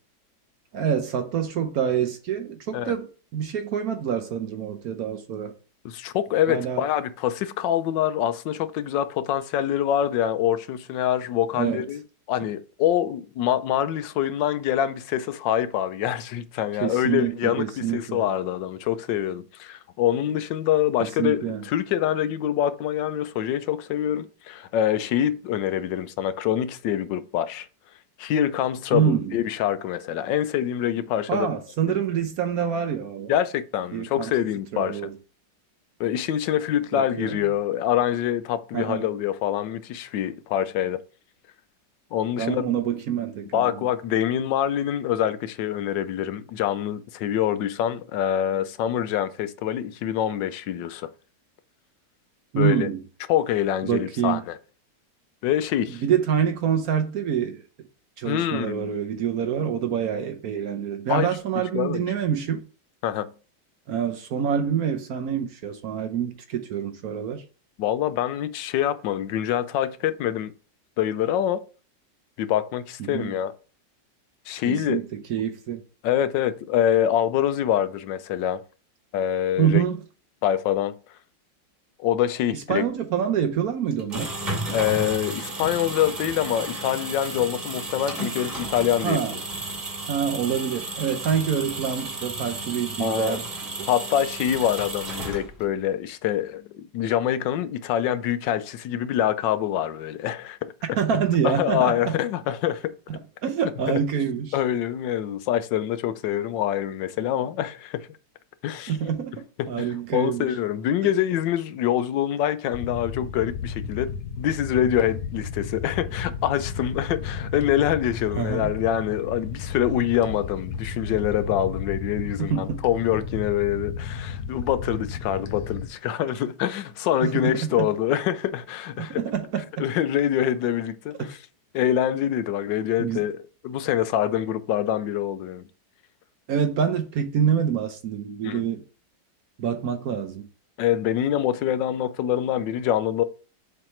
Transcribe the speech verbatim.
Evet, Sattas çok daha eski. Çok da Evet. bir şey koymadılar sanırım ortaya daha sonra. Çok evet Hala bayağı bir pasif kaldılar. Aslında çok da güzel potansiyelleri vardı yani Orçun Süner vokalleri. evet, Hani o Ma Marley soyundan gelen bir sese sahip abi gerçekten yani. Öyle bir kesinlikle yanık bir sesi kesinlikle. vardı adamı. Çok seviyordum. Onun dışında başka Kesinlikle da yani. Türkiye'den reggae grubu aklıma gelmiyor. Soja'yı çok seviyorum. Ee, şeyi önerebilirim sana. Chronix diye bir grup var. Here Comes Trouble diye bir Hmm. şarkı mesela. En sevdiğim reggae parçaları. Aa, sanırım listemde var ya o. Gerçekten mi? Here Çok Comes sevdiğim the bir parça. Trouble. Böyle işin içine flütler Bakayım. giriyor. Aranje tatlı bir hal Aha. alıyor falan. Müthiş bir parçaydı. Onun Ben dışında ona bakayım ben bak tekrardan. bak Damian Marley'nin özellikle şeyi önerebilirim. Canlı seviyorduysan eee, Summer Jam Festivali iki bin on beş videosu. Böyle Hmm. çok eğlenceli bir Bakayım. sahne. Ve şey Bir de Tiny Concert'te bir çalışmaları var, hmm, öyle videoları var. O da bayağı epey eğlenceli. Ya ay ben son hiç albümü görmedim. dinlememişim. Ee, son albümü efsaneymiş ya. Son albümü tüketiyorum şu aralar. Valla ben hiç şey yapmadım. Güncel takip etmedim dayıları ama bir bakmak Hı isterim hı. ya. Şeyi Kesinlikle keyifli. evet evet e, Albarozi vardır mesela e, Hı Rek hı. sayfadan. O da şey direkt İspanyolca falan da yapıyorlar mıydı onlar? e, İspanyolca değil ama İtalyanca olması muhtemel çünkü öyle İtalyan diye Ha, biliyorum. ha olabilir. Evet, sanki öyle kullanmıştı. Farklı bir Aynen. dilde. Hatta şeyi var adamın direkt böyle işte Jamaika'nın İtalyan büyükelçisi gibi bir lakabı var böyle. Hadi ya. Aynen. Harikaymış. Öyle bir mevzu. Saçlarını da çok seviyorum. O ayrı bir mesele ama. Onu Harikaymış. seviyorum. Dün gece İzmir yolculuğundayken de abi çok garip bir şekilde This is Radiohead listesi açtım. Ve neler yaşadım Aha. neler. Yani hani bir süre uyuyamadım. Düşüncelere daldım Radiohead yüzünden. Tom York yine böyle bir batırdı çıkardı batırdı çıkardı. Sonra güneş doğdu. Radiohead'le birlikte. Eğlenceliydi bak. Radiohead Güz- de bu sene sardığım gruplardan biri oldu benim. Evet, ben de pek dinlemedim aslında. Böyle Hı. bir bakmak lazım. Evet, beni yine motive eden noktalarından biri canlı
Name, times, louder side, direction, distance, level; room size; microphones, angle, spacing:
voice 1, 0.7-3.1 3.3-5.5 6.5-6.9 11.5-11.8 16.8-18.3 21.2-21.6 28.9-29.4 31.3-33.3 33.9-34.3 34.7-35.1 36.9-37.4 38.7-39.1 42.4-43.9 52.5-53.0 53.8-54.4 56.0-57.6 58.2-62.6 63.9-67.4 73.0-73.3 74.6-75.8 79.6-80.0 82.5-84.3 89.0-89.4 90.1-93.5 93.8-93.9 101.0-102.1 103.1-104.5 108.9-110.5 118.3-118.7 122.4-122.8 127.2-127.9 129.0-129.6 133.0-133.2 136.5-138.8 139.6-140.5, right 8 dB, 65° right, 1.0 m, -26 dB
voice 2, 5.8-12.0 12.3-21.4 21.6-27.7 28.2-31.5 31.9-32.0 33.3-35.0 36.0-41.0 42.1-42.7 43.5-51.1 52.6-52.9 53.3-54.6 55.4-56.0 58.2-58.9 61.1-61.3 61.7-62.1 63.0-63.3 67.8-70.5 71.0-71.6 72.4-73.5 74.5-75.0 76.0-78.6 79.1-79.8 80.4-81.0 82.0-82.9 84.7-89.2 93.0-93.4 93.9-100.6 101.4-102.9 103.9-104.0 104.5-108.1 108.6-109.0 109.6-129.2 129.8-131.4 131.7-135.6 138.4-138.6 140.8-143.2, left 10 dB, 80° left, 1.3 m, -25 dB
sound 1, 83.9-95.7, right 2 dB, 25° right, 2.7 m, -33 dB
sound 2, 112.7-125.9, left 6 dB, 65° left, 1.0 m, -33 dB
6.9 x 3.3 x 4.3 m
omnidirectional pair, 2.0 m